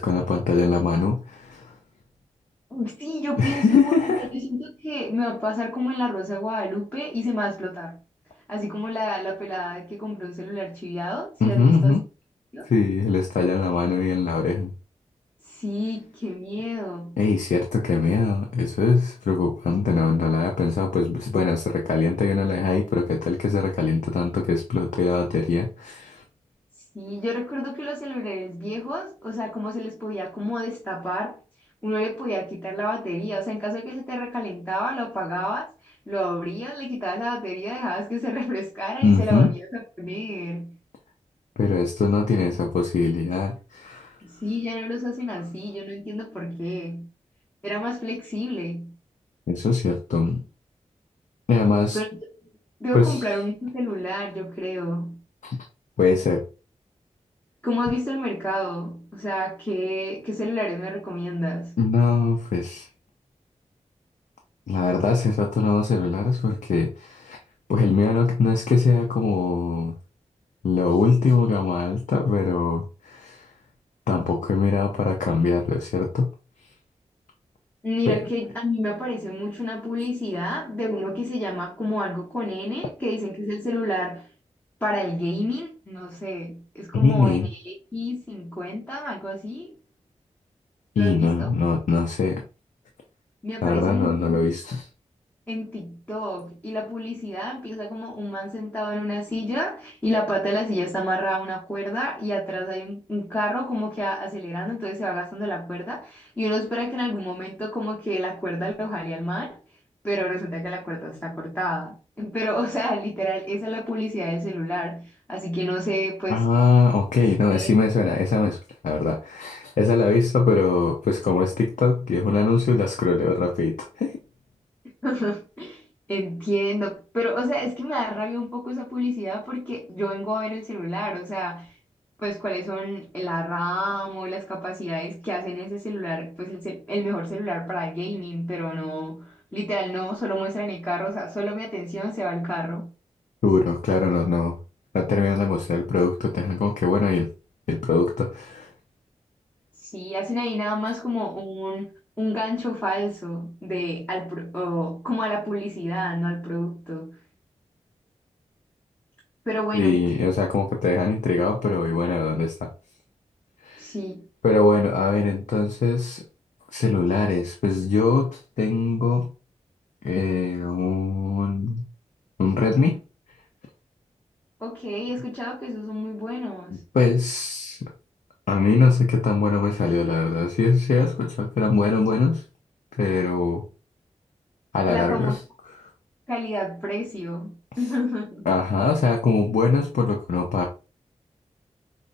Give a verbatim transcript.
con la pantalla en la mano. Uy, sí, yo pienso igual, yo siento que me va a pasar como en La Rosa de Guadalupe y se me va a explotar. Así como la, la pelada que compró un celular chiviado, ¿si has Ujú, visto así? ujú. ¿No? Sí, le estalla en la mano y en la oreja. Sí, qué miedo. Ey, cierto, qué miedo. Eso es preocupante, no, no lo había pensado. Pues, pues, bueno, se recalienta y uno la deja ahí, pero qué tal que se recalienta tanto que explote la batería. Sí, yo recuerdo que los celulares viejos, o sea, como se les podía como destapar, uno le podía quitar la batería, o sea, en caso de que se te recalentaba, lo apagabas, lo abrías, le quitabas la batería, dejabas que se refrescara y se la Ujú. volvías a poner. Pero esto no tiene esa posibilidad. Sí, ya no los hacen así, yo no entiendo por qué. Era más flexible. Eso es cierto. Y Pero además, debo pues, comprar un celular, yo creo. puede ser. ¿Cómo has visto el mercado? O sea, ¿qué, qué celulares me recomiendas? No, pues, la verdad, hace rato no uso celulares porque, pues, el mío no, no es que sea como lo último gama alta, pero tampoco he mirado para cambiarlo, ¿cierto? Mira Pe- que a mí me aparece mucho una publicidad de uno que se llama como algo con N, que dicen que es el celular para el gaming, no sé, es como N N, X cincuenta, algo así. ¿Lo y has no, visto? no, no sé, Me la aparece verdad no, no mucho lo he visto. en TikTok y la publicidad empieza como un man sentado en una silla y la pata de la silla está amarrada a una cuerda y atrás hay un, un carro como que a- acelerando, entonces se va gastando la cuerda y uno espera que en algún momento como que la cuerda lo jale al man, pero resulta que la cuerda está cortada. Pero, o sea, literal, esa es la publicidad del celular, así que no sé, pues, Ah, ok, no, sí me suena, esa me suena, la verdad. Esa la he visto, pero pues como es TikTok y es un anuncio, la scrolleo rapidito. entiendo, pero o sea, es que me da rabia un poco esa publicidad porque yo vengo a ver el celular, o sea, pues cuáles son la RAM o las capacidades que hacen ese celular, pues el, ce- el mejor celular para gaming, pero no, literal, no, solo muestran el carro, o sea, solo mi atención se va al carro. Duro, claro, no, no. No terminan de mostrar el producto, te dejan como que bueno, y el, el producto. Sí, hacen ahí nada más como un, un gancho falso de al, pro- o como a la publicidad, no al producto. Pero bueno, Y, o sea, como que te dejan intrigado, pero y bueno, ¿dónde está? sí. Pero bueno, a ver, entonces, celulares. Pues yo tengo eh, un, un Redmi. Ok, he escuchado que esos son muy buenos. Pues a mí no sé qué tan bueno me salió, la verdad. Sí, sí he escuchado que eran buenos, buenos, pero a la La larga. famosa calidad-precio. Ajá, o sea, como buenos por lo que uno paga.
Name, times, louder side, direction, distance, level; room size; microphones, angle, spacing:
voice 1, 0.0-1.7 3.4-4.3 11.4-12.0 12.6-14.7 17.2-26.2 39.0-39.5 41.6-44.1 49.5-50.4 51.5-52.0 52.9-53.2 55.4-55.6 56.0-56.5 61.8-62.9 64.7-67.4 67.7-70.0 70.6-73.5 74.1-76.3 78.1-78.2 86.9-87.5 91.0-92.4 93.6-94.9 116.3-118.6 118.8-124.2 143.4-144.6 144.9-147.3 147.7-148.7 159.7-162.7 163.6-163.9 164.4-166.2 166.7-169.3 170.0-171.9 172.4-173.0 176.9-177.9 178.5-182.4 183.0-183.7 184.7-185.4 185.8-185.9 188.5-190.6, left 4 dB, 85° left, 0.5 m, -22 dB
voice 2, 2.7-3.9 4.3-8.0 8.5-12.0 12.5-12.7 15.5-17.2 26.9-31.4 31.8-40.7 42.2-42.5 44.2-47.1 47.6-48.9 51.9-52.1 52.8-55.2 57.6-61.8 77.8-84.3 84.8-89.7 91.0-91.5 93.4-94.5 95.5-109.6 110.0-116.4 117.5-117.7 125.0-131.8 132.2-142.9 149.8-151.9 152.2-157.1 159.5-160.0 163.8-164.3 174.6-176.8 184.9-185.3 186.3-188.5, left 1 dB, 15° left, 1.2 m, -29 dB
5.0 x 2.2 x 2.5 m
cardioid pair, 55°, 12 cm